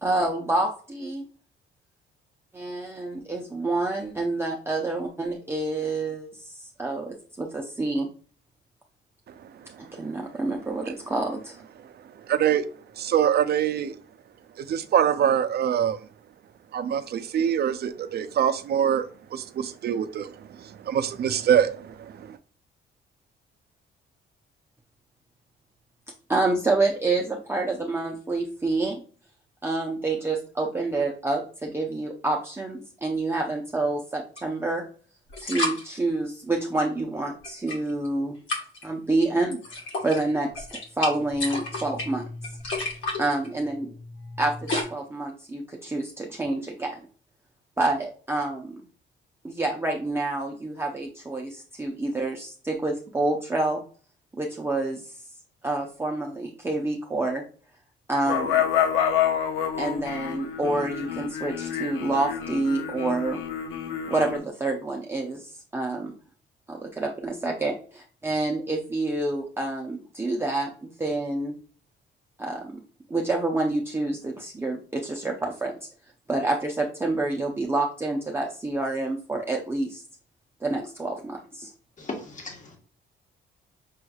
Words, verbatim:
uh, Lofty, and is one, and the other one is, oh, it's with a C. I cannot remember what it's called. Are they, so are they, is this part of our um, our monthly fee, or is it, do they cost more? What's, what's the deal with them? I must have missed that. Um, so it is a part of the monthly fee. Um, they just opened it up to give you options, and you have until September to choose which one you want to um, be in for the next following twelve months. Um, and then after the twelve months, you could choose to change again. But um, yeah, right now you have a choice to either stick with Bold Trail, which was uh, formerly K V Core, um, and then, or you can switch to Lofty or whatever the third one is. Um, I'll look it up in a second. And if you um, do that, then um, whichever one you choose, it's your, it's just your preference. But after September, you'll be locked into that C R M for at least the next twelve months.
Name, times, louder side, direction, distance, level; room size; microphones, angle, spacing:
voice 1, 0.0-1.3 2.5-8.1 9.8-11.6 26.3-29.0 29.6-34.9 35.4-38.4 38.8-39.6 40.0-42.2 43.2-43.9 44.4-47.0 47.8-48.7 49.4-53.8 54.4-55.0 55.6-57.4 58.1-58.6 59.8-63.4 64.1-66.1 66.7-71.5 72.4-72.8 73.1-75.9 76.3-80.0 80.6-81.7, right 2 dB, 10° right, 0.6 m, -28 dB
voice 2, 12.3-12.6 13.0-13.9 14.6-16.0 16.7-22.4, right 9 dB, 55° right, 0.5 m, -24 dB
sound 1, 34.4-34.5 35.3-35.8 37.4-38.1 38.5-38.8 39.5-40.2 40.5-44.8, left 2 dB, 75° left, 1.4 m, -32 dB
sound 2, 58.3-64.4, left 9 dB, 90° left, 0.6 m, -28 dB
voice 3, 82.0-82.8, left 3 dB, 40° left, 1.3 m, -37 dB
6.2 x 3.2 x 2.3 m
cardioid pair, 90°, 20 cm